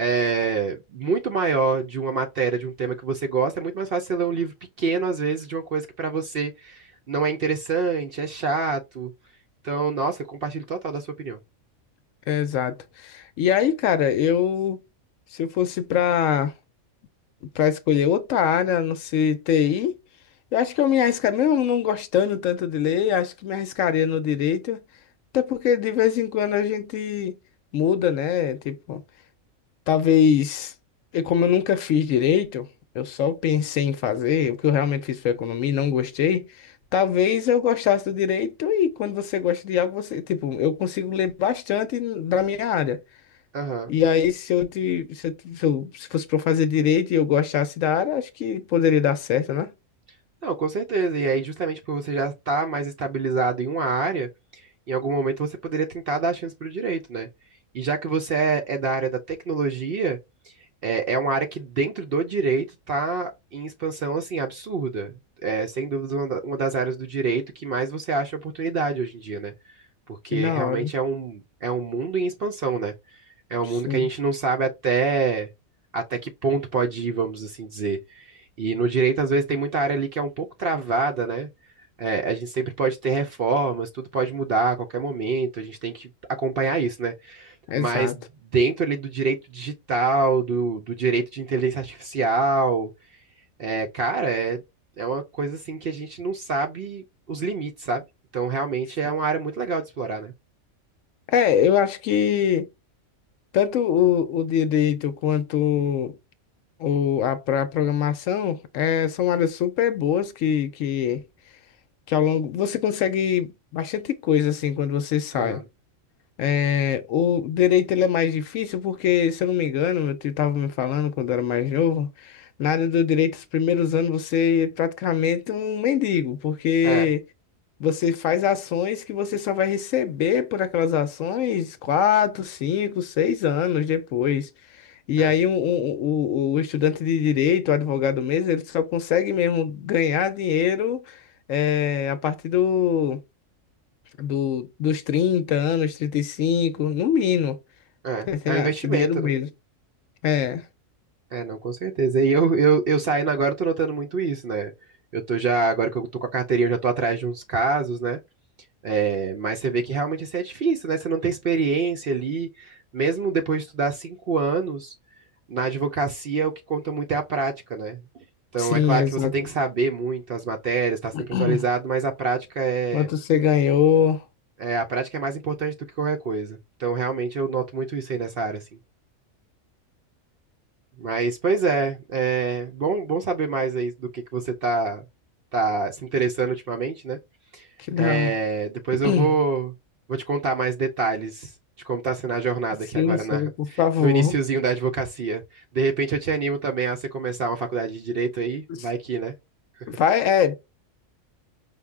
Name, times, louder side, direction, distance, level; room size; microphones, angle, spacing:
voice 1, 0.0-9.1 9.6-11.4 43.5-43.9 50.4-54.6 54.9-57.3 57.7-60.2 60.4-60.5 60.8-65.1 65.4-69.5 70.2-72.9 73.5-75.5 75.9-81.5 82.0-86.1 86.4-88.1 88.5-92.9 93.6-94.6 95.0-98.0 98.3-100.3 115.3-115.6 126.8-127.1 135.2-135.3 148.0-149.3 151.3-154.7 155.1-156.1 156.3-158.2 158.8-164.9 165.5-168.0 168.5-171.1 171.4-173.1 174.6-178.6 181.0-185.0 185.5-187.2 187.5-187.7 188.0-189.7 190.1-191.5 191.8-193.4 193.7-199.3 199.8-199.9, right 4 dB, 60° right, 0.6 m, -25 dB
voice 2, 12.3-12.7 13.0-14.8 15.3-16.5 17.6-20.0 20.5-24.8 25.3-27.4 27.7-29.0 29.9-30.7 31.1-32.7 32.9-43.0 43.9-49.7 70.3-70.9 73.9-74.1 87.7-88.1 101.3-102.7 103.5-106.1 106.8-111.2 112.1-115.6 116.4-127.2 127.8-134.5 135.1-141.2 141.5-143.2 144.2-147.6 148.3-149.5 150.2-150.6 168.6-169.3 171.1-171.6 172.9-174.2 187.9-188.3 189.0-189.4 192.9-194.3 199.9-200.6, left 9 dB, 75° left, 0.9 m, -23 dB
5.3 x 2.1 x 3.5 m
omnidirectional pair, 1.4 m